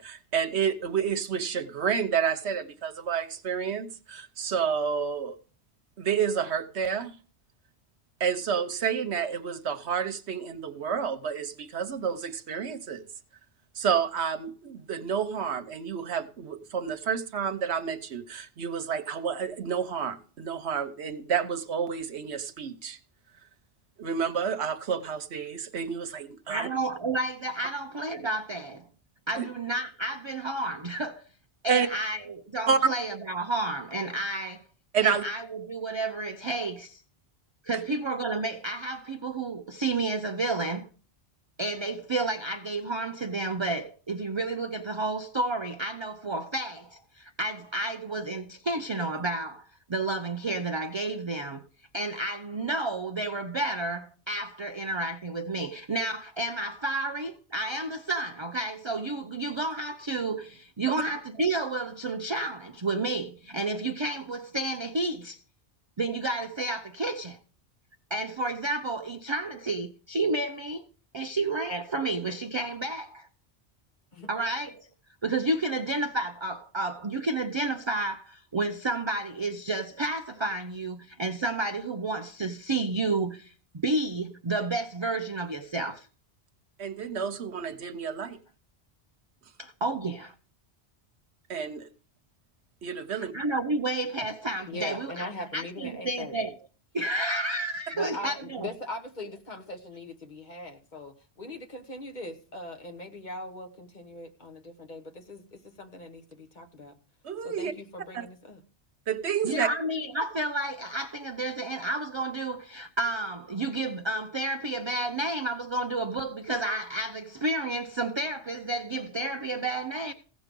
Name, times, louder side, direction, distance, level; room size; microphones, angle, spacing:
voice 1, 0.0-5.4 6.0-7.2 8.2-13.1 13.7-23.0 24.0-26.7 29.4-29.5 31.7-31.9 32.7-32.8 34.9-35.2 86.8-88.4 91.5-91.9 92.8-93.3 107.2-107.7 108.1-108.3 109.1-109.7, right 7 dB, 75° right, 1.2 m, -29 dB
voice 2, 26.5-28.9 29.3-31.3 31.6-34.7 35.0-37.0 37.6-40.9 41.6-51.7 51.9-65.4 66.0-67.4 68.1-70.8 71.1-73.3 74.3-74.9 75.2-83.5 83.8-86.1 89.6-90.3 93.1-96.5 96.9-98.7 109.4-120.1, right 2 dB, 35° right, 0.5 m, -31 dB
voice 3, 94.7-96.3 97.9-107.0 107.4-108.6, left 1 dB, 45° left, 1.2 m, -40 dB
16.0 x 6.1 x 5.3 m
omnidirectional pair, 1.1 m